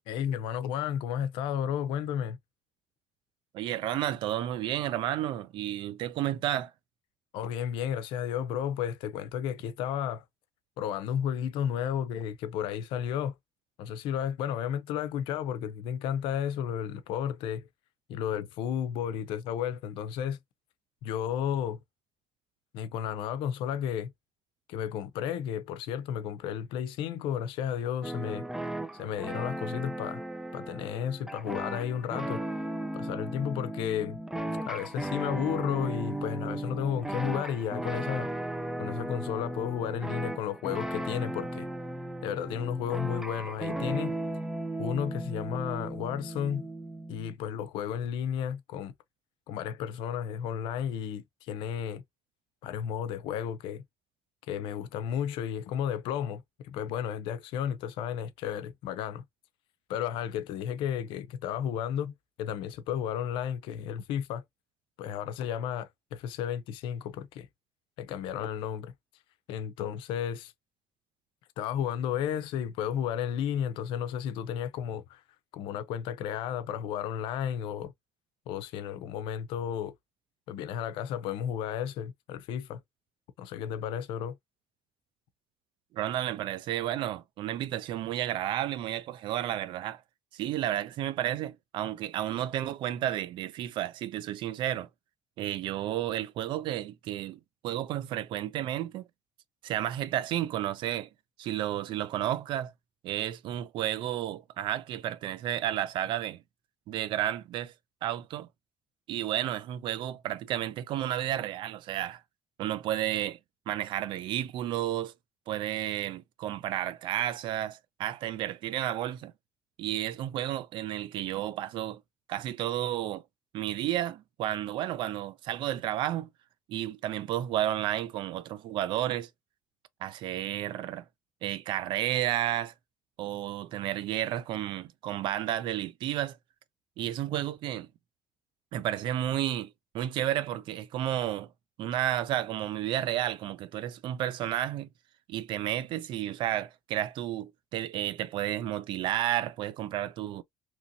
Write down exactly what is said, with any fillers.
Hey, mi hermano Juan, ¿cómo has estado, bro? Cuéntame. Oye, Ronald, todo muy bien, hermano. ¿Y usted cómo está? Oh, bien, bien, gracias a Dios, bro. Pues te cuento que aquí estaba probando un jueguito nuevo que, que por ahí salió. No sé si lo has, bueno, obviamente lo has escuchado porque a ti te encanta eso, lo del deporte y lo del fútbol y toda esa vuelta. Entonces, yo, eh, con la nueva consola que, que me compré, que por cierto, me compré el Play cinco, gracias a Dios se me, se me dieron las cositas para tener eso y para jugar ahí un rato, pasar el tiempo porque a veces sí me aburro y pues a veces no tengo con qué jugar y ya con esa, con esa consola puedo jugar en línea con los juegos que tiene porque de verdad tiene unos juegos muy buenos. Ahí tiene uno que se llama Warzone y pues lo juego en línea con, con varias personas, es online y tiene varios modos de juego que, que me gustan mucho y es como de plomo. Y pues bueno, es de acción y toda esa vaina es chévere, bacano. Pero ajá, el que te dije que, que, que estaba jugando, que también se puede jugar online, que es el FIFA, pues ahora se llama F C veinticinco porque le cambiaron el nombre. Entonces, estaba jugando ese y puedo jugar en línea, entonces no sé si tú tenías como, como una cuenta creada para jugar online o, o si en algún momento pues vienes a la casa podemos jugar ese, el FIFA. No sé qué te parece, bro. Ronald, me parece, bueno, una invitación muy agradable, muy acogedora, la verdad. Sí, la verdad que sí me parece, aunque aún no tengo cuenta de, de FIFA, si te soy sincero. Eh, yo, el juego que, que juego pues frecuentemente se llama G T A cinco, no sé si lo, si lo conozcas. Es un juego, ajá, que pertenece a la saga de, de Grand Theft Auto. Y bueno, es un juego prácticamente es como una vida real, o sea, uno puede manejar vehículos, puede comprar casas, hasta invertir en la bolsa. Y es un juego en el que yo paso casi todo mi día cuando, bueno, cuando salgo del trabajo y también puedo jugar online con otros jugadores, hacer eh, carreras o tener guerras con, con bandas delictivas. Y es un juego que me parece muy, muy chévere porque es como una, o sea, como mi vida real, como que tú eres un personaje y te metes y, o sea, creas tu, te, eh, te puedes motilar, puedes comprar tu,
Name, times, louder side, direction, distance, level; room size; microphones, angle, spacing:
voice 1, 0.1-2.4 7.3-10.2 10.8-13.3 13.8-17.7 18.1-20.4 21.0-21.8 22.7-24.1 24.7-28.4 28.9-30.2 30.5-32.4 32.9-34.2 34.7-38.3 38.8-41.7 42.2-44.2 44.8-46.7 47.1-48.9 49.5-52.0 52.6-53.8 54.5-59.3 59.9-64.4 65.0-67.5 68.0-68.9 69.5-70.5 71.6-75.2 75.5-77.9 78.5-79.9 80.5-82.8 83.4-84.4, left 9 dB, 85° left, 0.5 m, -33 dB
voice 2, 3.5-6.7 85.9-90.0 90.3-94.9 95.4-99.1 99.6-101.1 101.4-102.7 103.0-106.4 106.9-107.7 108.0-108.5 109.1-112.2 112.6-113.4 113.7-115.1 115.5-119.3 119.8-122.0 122.3-123.2 123.5-126.3 126.7-129.3 130.0-131.0 131.4-132.7 133.2-136.4 137.0-137.9 138.7-141.5 141.8-144.9 145.3-150.4, right 12 dB, 75° right, 0.4 m, -32 dB
sound 1, 28.0-47.3, right 1 dB, 5° right, 0.4 m, -36 dB
2.9 x 2.6 x 2.6 m
supercardioid pair, 85°, 8 cm